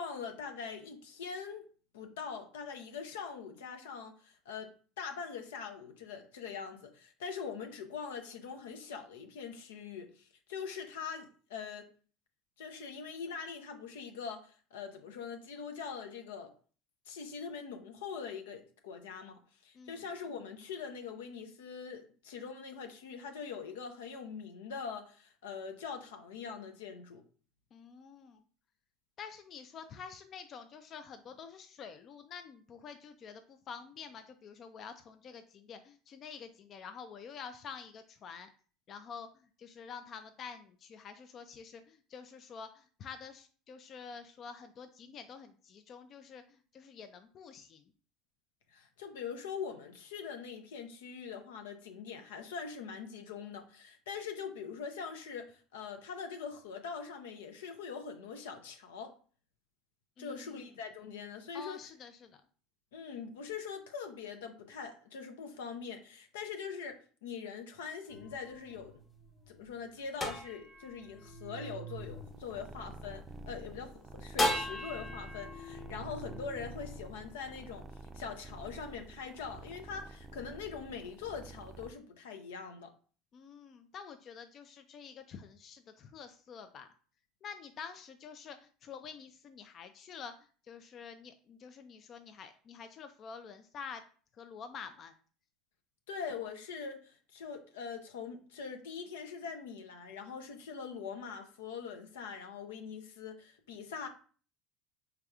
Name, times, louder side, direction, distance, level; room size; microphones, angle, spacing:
voice 1, 0.0-1.7 1.9-11.9 12.6-16.5 17.1-27.2 48.7-59.2 60.2-61.8 62.9-69.0 69.5-77.9 78.1-82.9 96.1-104.1, left 6 dB, 80° left, 0.7 m, -43 dB
voice 2, 27.7-28.4 29.2-38.5 38.9-47.8 60.2-60.7 61.5-62.4 83.3-86.9 87.4-94.0 94.4-95.1, left 6 dB, 45° left, 0.4 m, -48 dB
sound 1, 68.1-73.4 74.4-77.7, left 1 dB, 25° left, 1.0 m, -39 dB
sound 2, 72.0-81.9, right 2 dB, 30° right, 0.5 m, -49 dB
4.7 x 3.4 x 2.3 m
hypercardioid pair, 80°, 0 cm